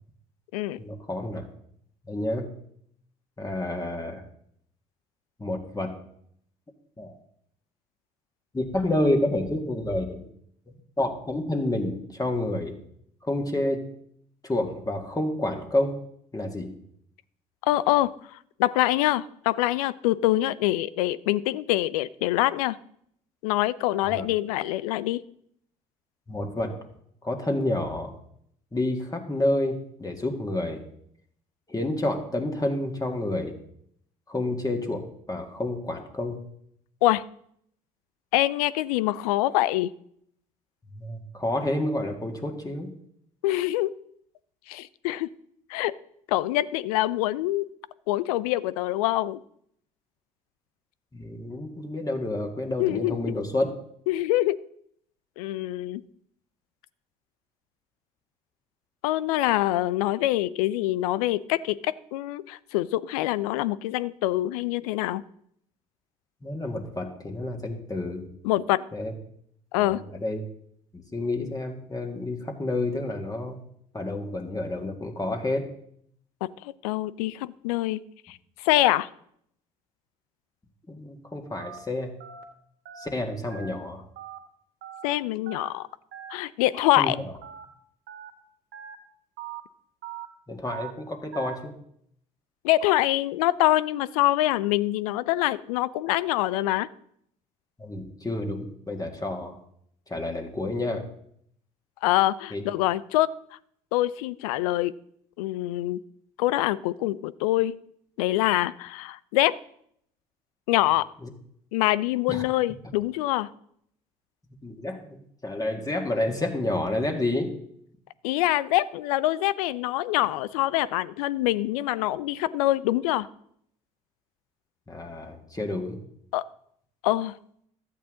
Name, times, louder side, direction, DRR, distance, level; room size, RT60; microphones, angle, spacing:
voice 1, 0.8-1.5 2.1-2.5 3.4-4.2 5.4-6.0 7.0-7.1 8.5-10.2 10.7-12.8 13.2-13.9 14.4-16.0 16.3-16.7 24.0-24.3 26.3-26.8 27.2-28.1 28.7-30.8 31.7-33.5 34.3-36.4 40.9-42.9 51.1-53.7 66.4-68.3 68.9-69.1 69.8-70.4 70.9-73.6 73.9-75.7 80.9-82.1 83.0-84.0 87.0-87.4 90.5-91.7 97.8-99.6 100.1-101.0 102.5-102.6 111.2-111.3 112.3-112.4 114.6-117.5 124.9-126.0, left 1 dB, 20° left, 2 dB, 1.9 m, -29 dB
voice 2, 17.7-22.8 23.4-25.2 37.0-37.2 38.3-39.9 43.4-43.9 44.7-45.3 45.7-46.0 46.3-47.7 48.1-49.4 52.8-53.3 54.1-54.6 55.4-56.0 59.0-65.2 68.4-68.8 69.7-70.0 76.6-78.0 78.3-78.4 78.6-79.1 85.0-85.9 86.3-87.2 92.6-96.9 102.0-103.3 103.9-104.9 105.4-106.0 106.4-107.8 108.2-109.6 110.7-111.1 111.7-113.5 118.2-123.3 126.3-126.4 127.0-127.4, left 16 dB, 80° left, 18 dB, 0.4 m, -25 dB
Telephone, 81.6-81.8 82.2-82.4 82.9-83.1 83.5-83.7 84.2-84.4 84.8-85.0 85.5-85.7 86.1-86.3 86.8-87.0 87.4-87.6 88.1-88.3 88.7-89.0 89.4-89.6 90.0-90.3 90.7-90.9 91.3-91.6, right 10 dB, 65° right, 1.3 m, -40 dB
12.0 x 8.3 x 3.7 m, 0.68 s
hypercardioid pair, 55°, 19 cm